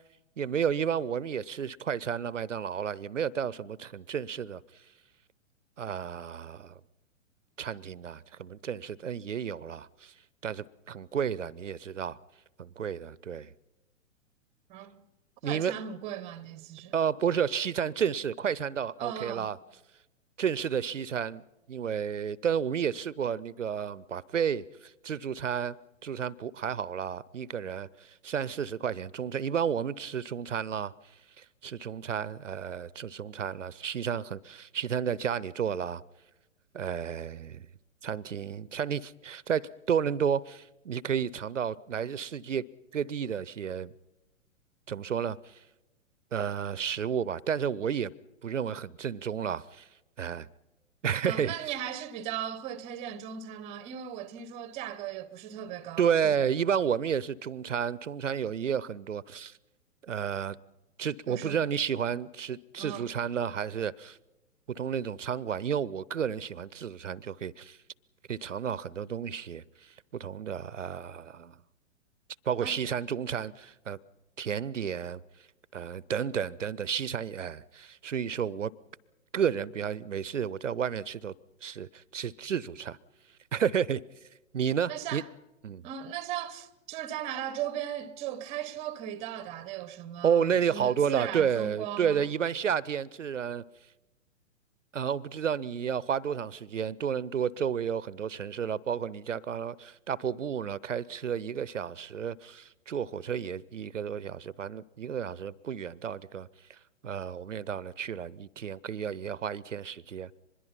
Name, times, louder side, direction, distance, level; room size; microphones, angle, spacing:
voice 1, 0.4-4.6 5.8-6.8 7.6-10.1 10.4-12.2 12.6-13.5 15.4-15.7 16.9-19.6 20.4-21.4 21.7-25.8 26.0-30.9 31.4-36.0 36.7-37.6 38.0-42.7 42.9-43.9 44.9-45.5 46.3-48.1 48.4-49.9 50.2-50.5 51.0-51.5 56.0-59.5 60.0-60.6 61.0-64.2 64.7-67.8 68.3-71.5 72.5-74.0 74.4-75.2 75.7-78.7 79.3-81.3 81.6-83.0 83.5-84.0 84.5-85.2 85.6-85.9 90.2-93.6 94.9-106.5 107.0-110.3, right 8 dB, 75° right, 0.6 m, -31 dB
voice 2, 14.7-15.0 15.4-16.9 19.0-19.5 51.2-56.3 61.3-61.6 62.8-63.1 72.6-72.9 84.9-85.3 85.8-92.3, right 10 dB, 15° right, 0.7 m, -37 dB
24.5 x 21.5 x 5.6 m
figure-of-eight pair, 115°, 38 cm